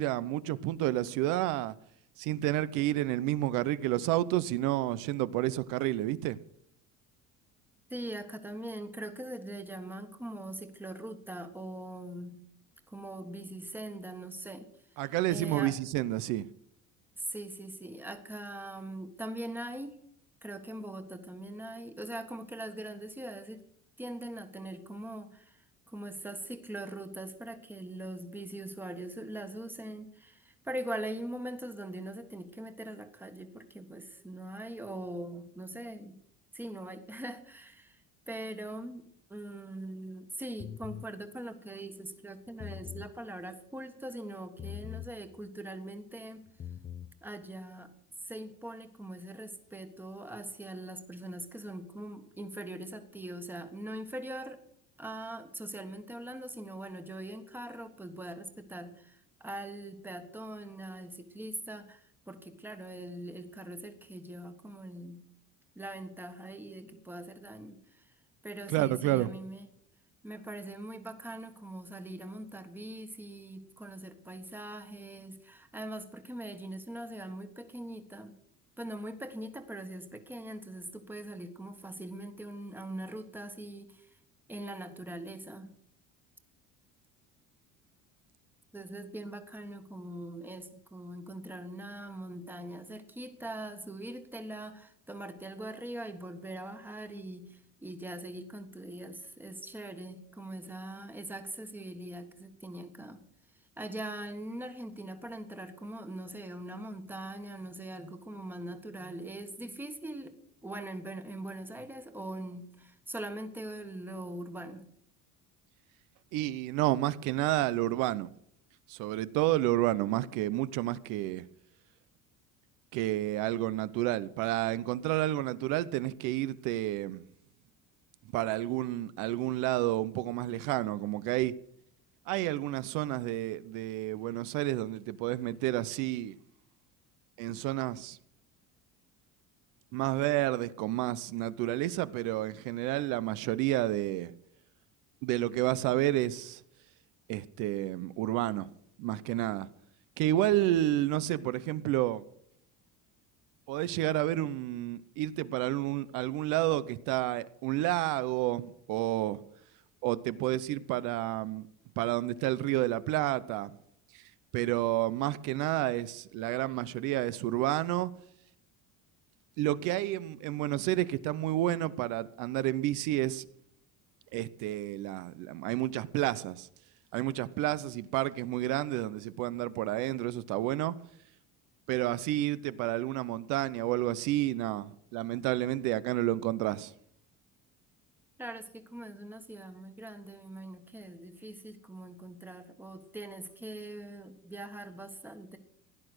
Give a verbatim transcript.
a muchos puntos de la ciudad sin tener que ir en el mismo carril que los autos, sino yendo por esos carriles, ¿viste? Sí, acá también creo que se le llaman como ciclorruta o como bicisenda, no sé. Acá le Eh, decimos a- bicisenda, sí. sí, sí, sí. Acá mm, también hay, creo que en Bogotá también hay, o sea, como que las grandes ciudades sí tienden a tener como, como estas ciclorrutas para que los biciusuarios las usen. Pero igual hay momentos donde uno se tiene que meter a la calle porque pues no hay, o no sé, sí, no hay. Pero mm, sí, concuerdo con lo que dices. Creo que no es la palabra culto, sino que, no sé, culturalmente allá se impone como ese respeto hacia las personas que son como inferiores a ti. O sea, no inferior a socialmente hablando, sino bueno, yo voy en carro, pues voy a respetar al peatón, al ciclista, porque claro, el, el carro es el que lleva como el- la ventaja y de que pueda hacer daño. Pero sí, Claro, sí, a claro. mí me, me parece muy bacano como salir a montar bici, conocer paisajes. Además, porque Medellín es una ciudad muy pequeñita, pues no muy pequeñita, pero sí es pequeña, entonces tú puedes salir como fácilmente un- a una ruta así en la naturaleza. Entonces es bien bacano como eso, como encontrar una montaña cerquita, subírtela, tomarte algo arriba y volver a bajar y, y ya seguir con tu día. Es, es chévere, como esa, esa accesibilidad que se tiene acá. Allá en Argentina para entrar como, no sé, a una montaña, no sé, algo como más natural, ¿es difícil? Bueno, en, Buen- en Buenos Aires o en solamente lo urbano. Y no, más que nada lo urbano. Sobre todo lo urbano, más que, mucho más que, que algo natural. Para encontrar algo natural tenés que irte para algún, algún lado un poco más lejano, como que hay, hay algunas zonas de, de Buenos Aires donde te podés meter así en zonas más verdes, con más naturaleza, pero en general la mayoría de, de lo que vas a ver es este, urbano, más que nada. Que igual, no sé, por ejemplo, podés llegar a ver un, irte para algún, algún lado que está un lago, o, o te podés ir para, para donde está el Río de la Plata, pero más que nada es, la gran mayoría es urbano. Lo que hay en, en Buenos Aires que está muy bueno para andar en bici es, este, la- la- hay muchas plazas. Hay muchas plazas y parques muy grandes donde se puede andar por adentro, eso está bueno. Pero así irte para alguna montaña o algo así, no, lamentablemente acá no lo encontrás. Claro, es que como es una ciudad muy grande, me imagino que es difícil como encontrar o tienes que viajar bastante.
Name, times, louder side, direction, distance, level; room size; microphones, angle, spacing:
voice 1, 0.0-1.7 2.2-6.4 15.0-16.5 68.7-69.3 116.3-118.3 118.9-121.4 122.9-127.2 128.3-131.5 132.3-136.3 137.4-138.2 139.9-144.3 145.2-146.6 147.3-148.7 149.0-149.7 150.2-152.2 153.7-159.4 160.0-161.7 162.0-163.7 164.5-168.1 169.6-173.5 174.3-176.7 177.1-180.9 181.9-186.9, right 15 dB, 80° right, 0.9 m, -30 dB
voice 2, 7.9-12.4 12.9-14.7 15.3-15.8 17.2-20.0 20.4-23.6 24.0-25.6 25.9-36.2 36.5-38.0 38.3-46.4 47.2-47.9 48.2-54.6 55.0-65.2 65.7-68.0 68.4-69.7 70.2-78.3 78.8-84.1 84.5-85.7 88.7-103.2 103.8-110.3 110.6-114.8 188.4-195.6, right 1 dB, 5° right, 1.4 m, -42 dB
sound 1, 40.6-41.1 42.5-43.1 44.6-45.1 46.5-47.1, left 10 dB, 25° left, 0.8 m, -42 dB
16.5 x 11.0 x 6.3 m
cardioid pair, 155°, 32 cm